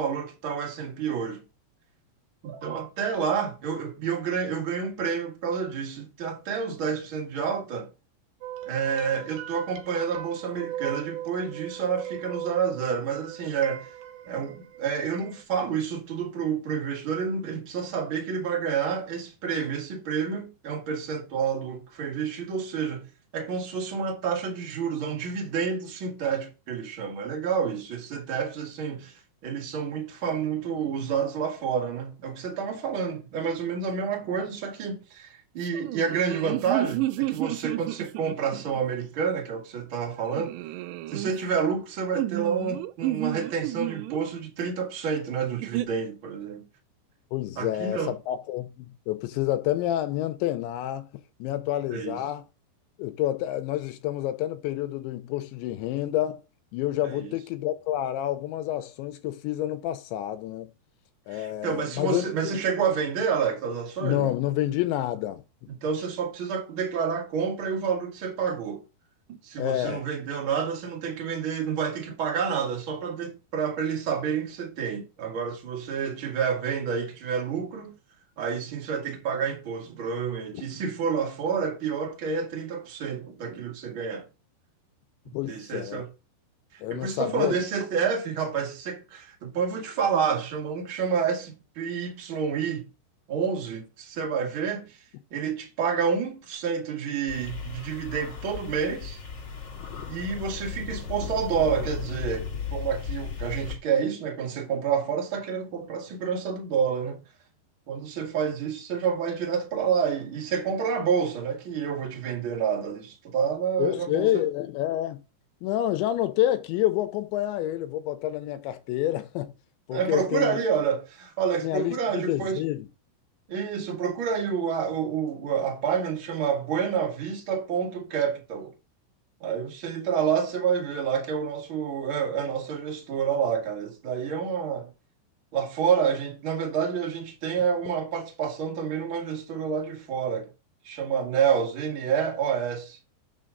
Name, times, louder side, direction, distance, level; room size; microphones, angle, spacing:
voice 1, 0.0-1.4 2.4-7.9 8.6-13.9 14.2-23.1 23.3-40.6 41.1-46.6 47.6-48.1 51.9-52.2 57.0-57.3 61.3-64.4 65.7-68.8 69.4-77.9 78.4-84.3 85.2-86.1 86.7-92.9 93.3-95.0 95.3-99.2 100.1-107.2 107.9-114.5 119.9-122.6 123.5-128.7 129.4-134.9 135.5-140.5 140.8-143.0, right 7 dB, 50° right, 1.6 m, -29 dB
sound 1, 8.4-15.4, right 12 dB, 70° right, 2.7 m, -39 dB
sound 2, 35.8-38.8 40.3-41.3 42.1-44.2 45.6-45.9, right 16 dB, 85° right, 2.5 m, -31 dB
voice 2, 47.3-51.1 51.4-52.4 53.0-56.4 56.7-60.7 61.3-62.6 64.0-65.4 69.6-70.0 80.5-80.6 85.3-86.0 86.8-87.6 99.8-100.0 113.8-115.2 115.6-119.5 119.9-120.6 121.6-122.9, left 13 dB, 85° left, 3.0 m, -28 dB
sound 3, 97.3-103.8, left 6 dB, 45° left, 1.4 m, -36 dB
7.6 x 6.3 x 4.0 m
omnidirectional pair, 5.3 m